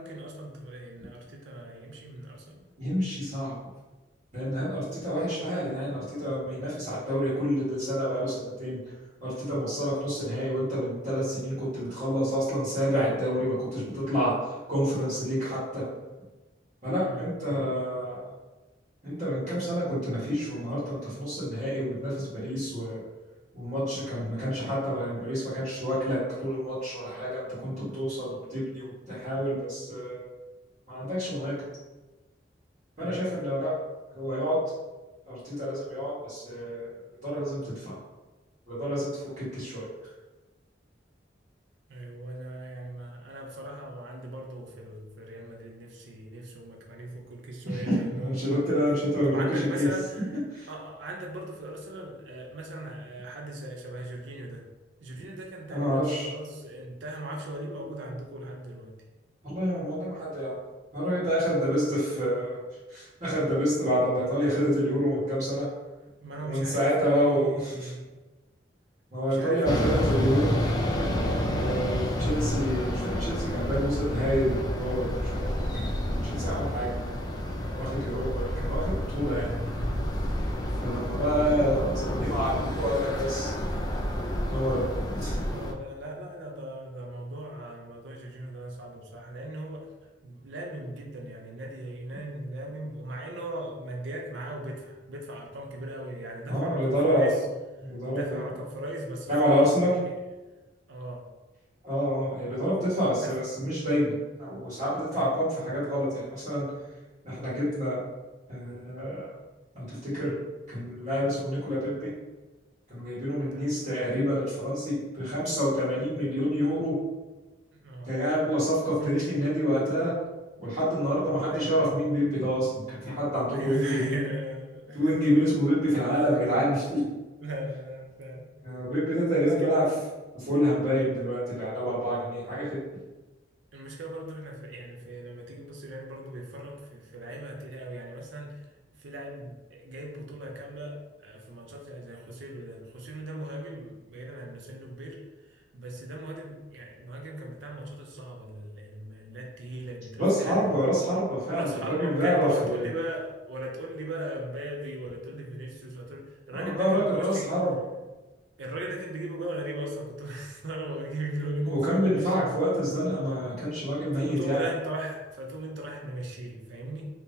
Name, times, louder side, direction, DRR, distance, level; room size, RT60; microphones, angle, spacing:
voice 1, 0.0-2.6 17.0-17.3 33.0-33.2 41.9-48.7 49.2-50.4 50.7-54.6 55.0-58.9 66.2-68.0 69.2-70.3 71.6-72.1 77.8-78.1 85.5-89.9 90.2-97.4 98.1-100.1 100.9-101.2 103.2-103.3 105.1-105.4 113.4-114.1 117.8-118.2 119.0-119.2 121.4-121.9 123.5-125.3 127.4-128.5 129.4-129.8 133.7-138.5 139.0-145.2 145.5-150.6 151.5-157.5 158.6-162.6 164.2-167.1, right 1 dB, 80° right, 0 dB, 0.5 m, -38 dB
voice 2, 2.8-3.5 4.3-8.8 9.2-15.8 16.8-18.3 19.0-23.0 23.5-30.2 30.9-31.6 33.0-33.8 34.1-34.6 35.3-36.9 37.2-37.9 38.7-39.9 47.6-49.3 49.6-49.9 50.5-50.7 55.7-56.3 59.4-60.6 60.9-62.6 62.9-65.6 66.4-67.9 69.1-70.5 71.5-75.1 75.7-75.9 76.2-76.9 77.7-79.5 80.8-83.5 84.5-84.9 85.1-85.4 96.5-97.3 97.8-98.5 99.3-99.9 101.8-104.1 104.4-106.6 107.2-108.0 108.5-109.3 109.7-110.3 110.7-112.1 112.9-116.9 118.1-120.1 120.6-124.2 124.9-127.0 128.6-129.8 130.3-132.8 150.2-152.8 156.5-157.8 161.6-164.6, equal, 40° right, -11 dB, 1.4 m, -28 dB
sound 1, 69.7-85.7, left 1 dB, 20° left, 0.3 m, -29 dB
3.6 x 2.8 x 2.6 m, 1.1 s
head